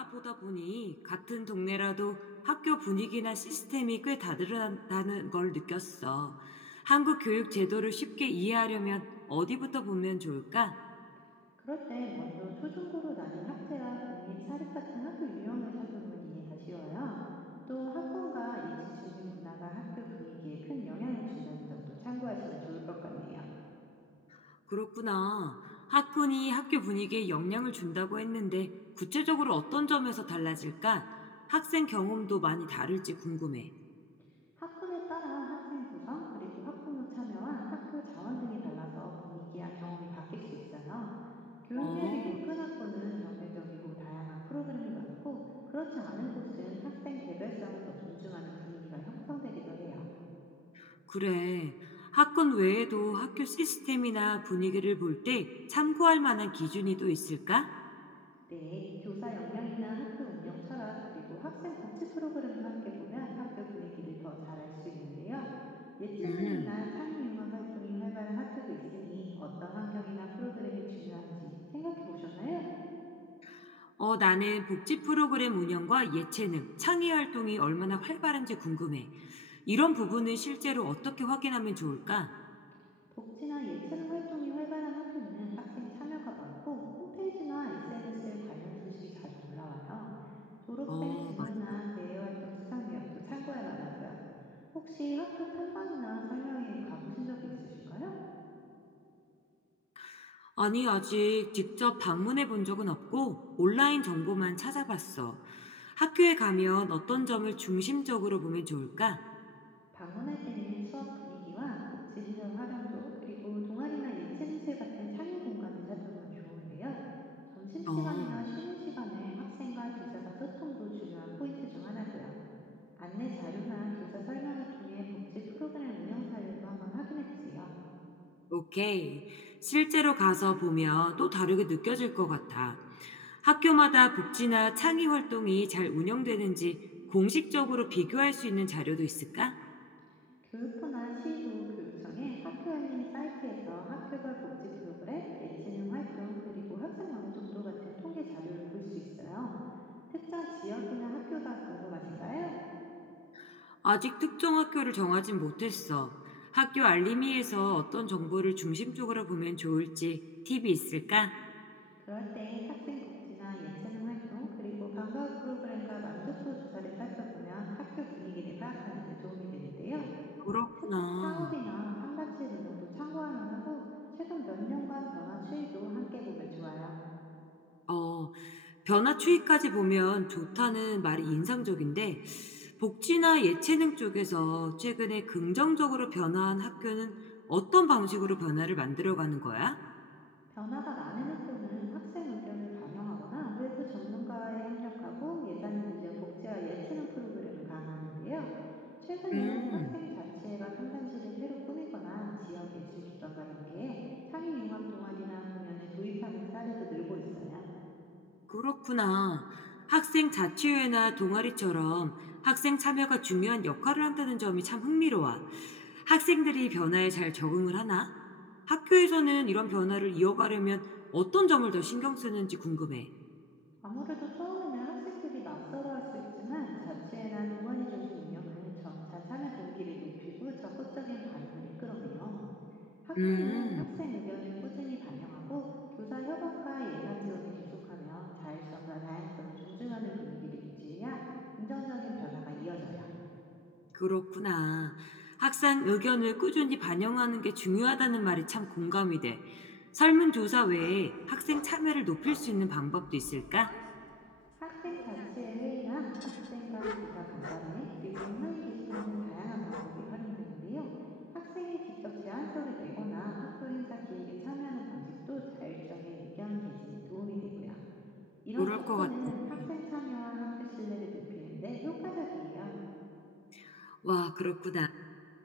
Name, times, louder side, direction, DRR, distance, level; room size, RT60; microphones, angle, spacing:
voice 1, 0.0-2.2 2.4-9.0 9.3-10.7 24.7-28.7 29.0-31.0 31.5-33.7 41.8-42.4 50.8-57.7 66.2-66.7 73.4-82.3 90.9-91.5 100.0-109.2 117.9-118.4 128.5-136.8 137.1-139.5 153.3-161.3 170.5-171.5 177.9-187.1 187.5-189.8 199.3-199.9 208.5-212.1 212.4-218.1 218.7-220.8 221.1-223.1 233.2-233.8 243.9-253.7 268.6-269.1 273.5-274.9, left 3 dB, 30° left, 13 dB, 0.6 m, -30 dB
voice 2, 11.6-17.2 17.7-23.5 34.6-41.1 41.7-45.4 45.7-50.0 58.5-65.5 66.0-72.7 83.2-90.3 90.7-94.2 94.7-98.2 109.9-111.8 112.1-117.0 117.5-122.3 123.0-127.7 140.5-149.5 150.1-152.6 162.1-170.1 171.0-173.8 174.1-176.9 190.5-198.5 199.0-207.6 223.8-232.4 233.0-235.7 236.0-241.2 241.6-243.1 254.6-260.9 261.3-267.8 268.5-272.7, equal, 10° left, -4 dB, 3.5 m, -40 dB
sound 1, 250.8-251.0 251.5-251.7 252.2-252.5 253.0-253.8 254.8-255.4 256.1-257.6 258.1-258.4 258.9-259.1 259.7-259.9, left 3 dB, 65° left, 1.9 m, -44 dB
27.0 x 22.5 x 9.0 m, 2.7 s
head